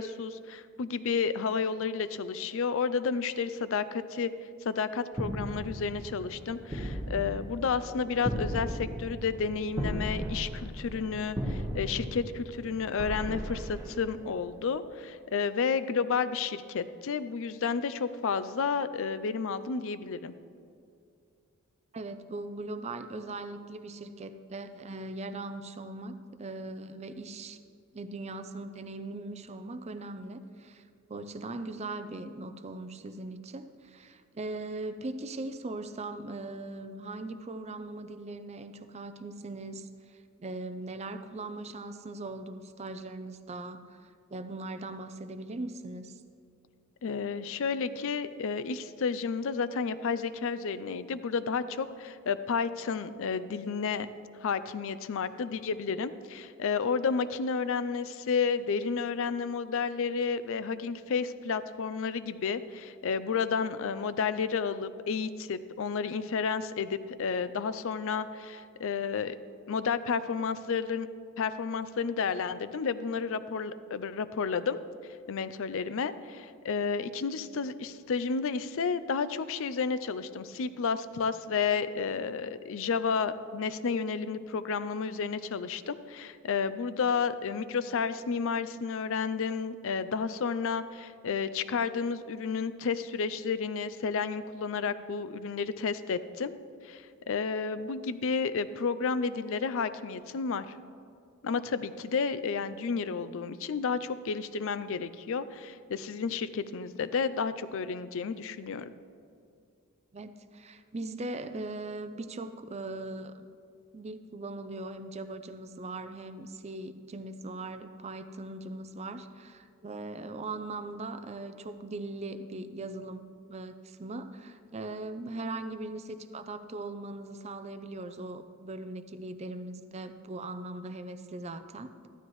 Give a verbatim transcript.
Pegasus bu gibi hava yollarıyla çalışıyor. Orada da müşteri sadakati, sadakat programları üzerine çalıştım. Burada aslında biraz özel sektörü de deneyimleme, iş kültürünü, şirket kültürünü öğrenme fırsatım oldu. Ve global bir şirketti. Bu yüzden de çok fazla verim aldım diyebilirim. Evet, bu global özellikli bir şirkette e, yer almış olmak e, ve iş dünyasını deneyimlemiş olmak önemli. Bu açıdan güzel bir not olmuş sizin için. E, peki şeyi sorsam, e, hangi programlama dillerine en çok hakimsiniz? E, neler kullanma şansınız oldu bu stajlarınızda? E, bunlardan bahsedebilir misiniz? Ee, şöyle ki e, ilk stajımda zaten yapay zeka üzerineydi. Burada daha çok e, Python e, diline hakimiyetim arttı diyebilirim. E, orada makine öğrenmesi, derin öğrenme modelleri ve Hugging Face platformları gibi e, buradan e, modelleri alıp, eğitip, onları inferans edip e, daha sonra e, model performanslarının performanslarını değerlendirdim ve bunları rapor, raporladım mentörlerime. E, ikinci staj, stajımda ise daha çok şey üzerine çalıştım. C plus plus ve e, Java nesne yönelimli programlama üzerine çalıştım. E, burada e, mikroservis mimarisini öğrendim. E, daha sonra e, çıkardığımız ürünün test süreçlerini Selenium kullanarak bu ürünleri test ettim. E, bu gibi program ve dillere hakimiyetim var. Ama tabii ki de yani junior olduğum için daha çok geliştirmem gerekiyor. Sizin şirketinizde de daha çok öğreneceğimi düşünüyorum. Evet, bizde e, birçok e, dil kullanılıyor. Hem Java'cımız var, hem C'cimiz var, Python'cımız var. Ve o anlamda e, çok dilli bir yazılım e, kısmı. E, herhangi birini seçip adapte olmanızı sağlayabiliyoruz. O bölümdeki liderimiz de bu anlamda hevesli zaten.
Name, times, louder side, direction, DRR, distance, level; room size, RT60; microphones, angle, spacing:
voice 1, 0.0-4.3 4.7-20.3 47.0-54.1 54.4-69.4 69.7-71.1 71.4-74.8 75.3-96.5 96.8-100.7 101.4-108.9, left 5 dB, 65° left, 14 dB, 0.4 m, -31 dB
sound 1, 5.1-14.6, equal, 15° right, 0.9 m, -37 dB
voice 2, 21.9-27.6 27.9-30.8 31.1-46.1 110.1-113.5 113.9-132.1, right 2 dB, 30° right, 9 dB, 0.5 m, -40 dB
14.0 x 12.5 x 3.1 m, 2.4 s
head